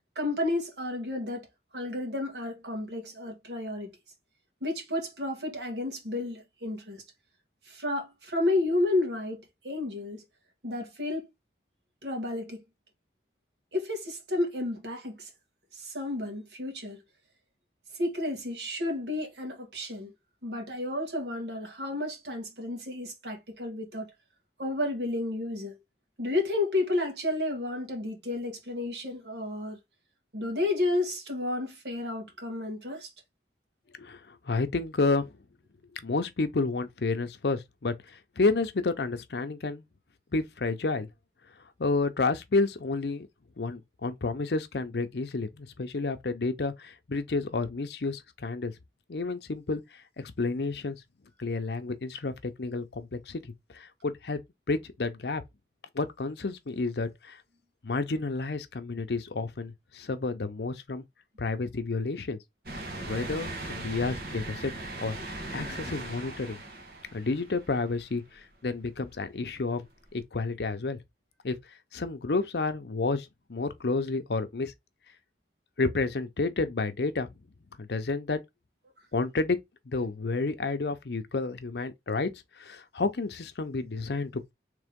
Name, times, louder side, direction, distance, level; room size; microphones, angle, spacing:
voice 1, 0.2-1.5 1.7-3.9 4.6-7.0 7.7-10.2 10.6-11.3 12.0-12.6 13.7-15.3 15.7-17.0 17.9-20.1 20.4-24.1 24.6-25.8 26.2-29.8 30.3-33.1, left 2 dB, 80° right, 1.7 m, -31 dB
voice 2, 34.0-35.3 36.0-39.8 40.3-41.1 41.8-43.3 43.6-48.7 49.1-49.8 50.2-51.0 51.4-54.4 54.7-55.4 55.9-57.4 57.8-61.0 61.4-62.4 63.1-64.7 65.0-65.2 65.5-66.6 67.1-69.8 70.1-71.0 71.4-71.6 71.9-74.7 75.8-77.3 77.8-78.4 79.1-79.6 79.9-82.3 82.6-84.5, left 3 dB, 70° left, 0.7 m, -30 dB
sound 1, 62.7-68.2 68.7-68.8 70.2-70.3, right 2 dB, 55° right, 1.3 m, -39 dB
3.7 x 3.4 x 3.5 m
head